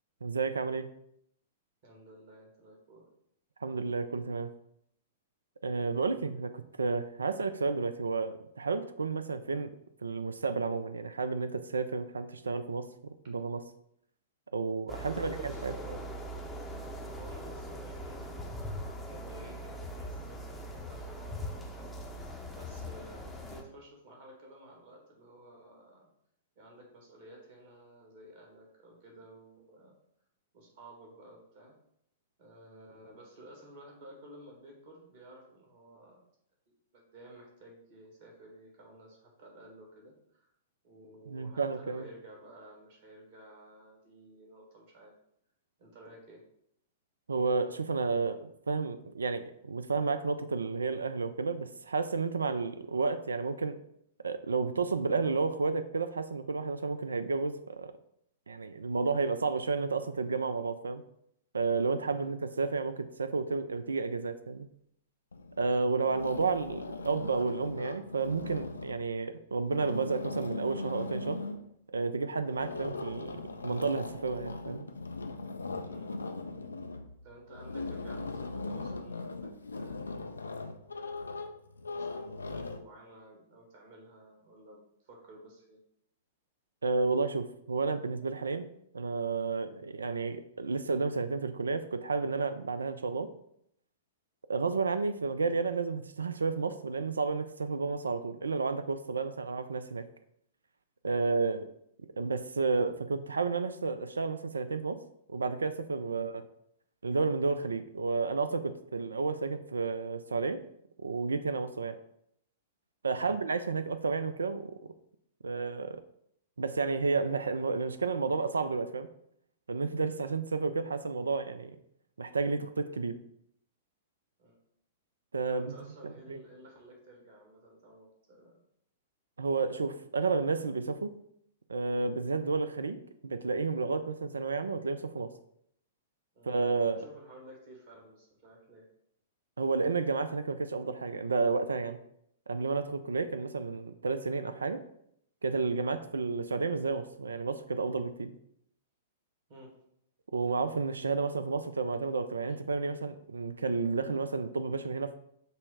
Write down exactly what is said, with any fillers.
ازيك عامل ايه؟ الحمد لله، انت الاخبار؟ الحمد لله كله تمام. أه بقول لك إيه، انا كنت آه، عايز اسالك سؤال دلوقتي. هو انت حابب تكون مثلا فين في المستقبل عموما؟ يعني حابب ان انت تسافر، حابب تشتغل في مصر بره مصر، او حابب تعمل اي حاجه في حياتك؟ والله يعني نفسي أسافر مثلا، بس بتخش في مرحلة كده مع الوقت اللي هو في عندك مسؤوليات هنا زي أهلك أو كده و- وأصحابك بقى وبتاع. آه، بس للأسف الواحد بقى كل ما بيكبر بيعرف إن هو ماديا محتاج يسافر يكون نفسه حتى على الأقل وكده. مم، وحتى فاهمك لو كده. هيرجع بقى مش هيرجع، دي نقطة مش عارف. انت رأيك ايه؟ هو شوف، انا فاهم يعني متفاهم معاك في نقطه اللي هي الاهل وكده، بس حاسس ان انت مع الوقت يعني ممكن آه، لو بتقصد بالاهل اللي هو اخواتك كده، فحاسس ان كل واحد عشان ممكن هيتجوز، ف يعني الموضوع هيبقى صعب شويه ان انت اصلا تتجمع مع بعض، فاهم؟ فلو انت حابب ان انت تسافر يعني ممكن تسافر وتبقى تيجي اجازات، فاهم؟ آه ولو على موضوع الأب أو الأم يعني، فممكن يعني ربنا يرزقك مثلا من أول شهر أو تاني شهر، آه تجيب حد معاك، فاهم؟ في المنطقة اللي هتسافرها يعني، فاهم؟ طب انت عندك فكرة عن تظبط مثلا لو عندك آه، مثلا أهداف معينة أو تعملها ولا بتفكر بس فيها؟ آه والله شوف، هو أنا بالنسبة لي حاليا أنا يعني لسه قدام سنتين في الكلية، فكنت حابب إن أنا بعدها إن شاء الله غصبا عني في مجالي أنا لازم تشتغل شوية في مصر، لأن صعب إن أنت تسافر بره مصر على طول إلا لو عندك واسطة بقى، مثلا أنا أعرف ناس هناك. آه بس آه فكنت حابب إن أنا أشتغل أشتغل مثلا سنتين في مصر وبعد كده أسافر لدولة من دول الخليج. وأنا أصلا كنت الأول ساكن في السعودية وجيت هنا مصر يعني، فحابب مم. العيش هناك أكتر يعني وكده و... آه، بس يعني هي مح- المشكلة الموضوع بقى صعب دلوقتي، فاهم؟ فإن أنت لسه عشان تسافر وكده، حاسس الموضوع يعني محتاج ليه تخطيط كبير. مم. طب انت أنت أصلا ايه ال- إيه اللي خلاك ترجع عامة طالما بت... هو شوف، أغلب الناس اللي بيسافروا آه، بالذات دول الخليج بتلاقيهم لغاية مثلا ثانوية عامة وتلاقيهم سافروا مصر. مم. بشوف فهو الحوار ده كتير فعلا بس مش عارف ليه. لأن الجامعات هناك ما كانتش أفضل حاجة ده وقتها يعني. قبل ما أنا أدخل الكلية كان مثلا من ثلاث سنين أو حاجة، كانت الجامعات في السعودية مش زي مصر، يعني مصر كانت أفضل بكتير. مم. ومعروف إن الشهادة مثلا في مصر بتبقى معتمدة أكتر، يعني أنت فاهمني، مثلا كان اللي داخل مثلا الطب البشري هنا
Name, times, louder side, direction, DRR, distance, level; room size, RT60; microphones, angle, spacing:
voice 1, 0.2-0.9 3.6-4.5 5.6-9.7 10.0-13.6 14.5-16.0 41.3-42.0 47.3-53.8 54.2-57.9 58.5-61.0 61.5-64.7 65.6-71.4 71.9-73.4 73.6-74.9 86.8-88.7 88.9-93.3 94.5-100.0 101.0-101.7 102.2-105.0 105.3-106.4 107.0-110.6 111.0-112.0 113.0-114.7 115.4-116.0 116.6-119.1 119.7-121.7 122.2-123.2 125.3-125.7 126.0-126.4 129.4-131.1 131.7-133.0 133.2-135.3 136.5-137.0 139.6-142.0 142.5-144.8 145.4-148.3 150.3-155.2, right 4 dB, 75° right, 11 dB, 0.3 m, -31 dB
voice 2, 1.8-3.1 15.0-16.5 17.2-18.3 18.9-21.9 22.5-26.1 26.5-29.9 30.5-31.7 32.4-36.2 36.9-40.5 40.8-45.1 45.8-46.4 62.0-62.3 75.8-76.1 77.2-80.1 80.9-81.6 81.9-85.8 101.1-101.3 106.1-106.3 111.8-112.0 113.1-113.4 120.0-120.2 124.4-124.6 125.5-128.6 136.3-136.6 136.9-138.8 143.0-143.2 145.9-146.1 149.5-149.7 152.5-152.6, right 1 dB, 50° right, 0 dB, 1.4 m, -53 dB
sound 1, 14.9-23.6, equal, 10° left, 0.6 m, -41 dB
sound 2, 65.3-65.8 66.0-69.1 69.5-71.7 72.5-82.8, left 3 dB, 75° left, 0.3 m, -39 dB
5.3 x 2.0 x 4.6 m, 0.72 s
figure-of-eight pair, 105°, 0 cm